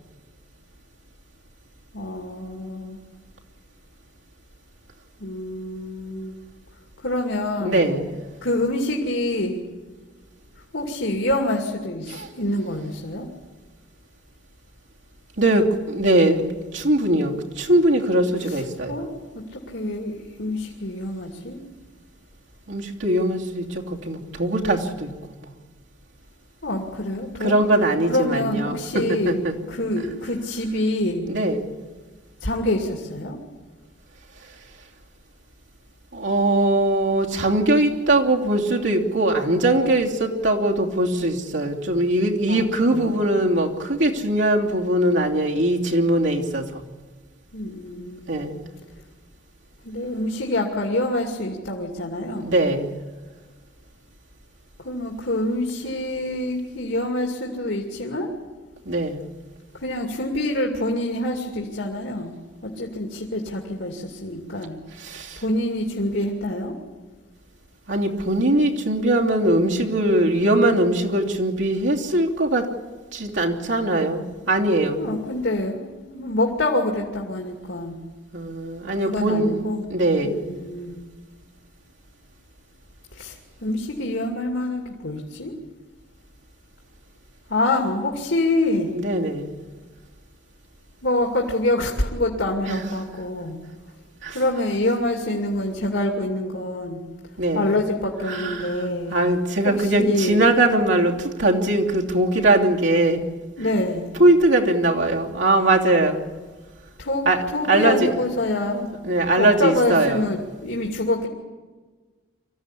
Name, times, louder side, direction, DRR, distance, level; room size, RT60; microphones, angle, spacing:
voice 1, 1.9-3.0 5.2-6.4 7.0-7.9 8.4-9.6 10.7-13.3 18.5-18.6 18.9-19.1 19.3-21.6 26.6-27.5 28.1-29.4 29.7-31.3 32.4-33.4 42.5-43.2 47.5-48.5 49.8-52.5 54.8-58.3 59.8-62.4 62.6-64.8 65.4-66.7 75.0-78.0 79.0-79.8 80.2-81.0 83.1-85.5 87.5-89.0 91.0-93.6 94.3-97.0 97.5-99.1 99.6-100.5 103.6-104.1 107.0-108.9 109.4-111.3, left 1 dB, 75° left, 1 dB, 2.6 m, -26 dB
voice 2, 7.6-8.1 12.1-12.3 15.4-18.9 22.7-25.1 27.4-29.5 31.2-31.7 36.1-46.8 48.3-48.7 52.4-53.0 58.8-59.2 65.0-65.4 67.9-72.7 73.1-75.0 78.3-79.6 79.9-80.5 88.9-89.6 92.7-92.8 94.2-94.4 97.4-97.7 98.3-103.2 104.2-106.2 107.2-108.1 109.1-110.2, right 1 dB, 75° right, 0 dB, 3.0 m, -21 dB
25.0 x 15.5 x 9.9 m, 1.4 s
head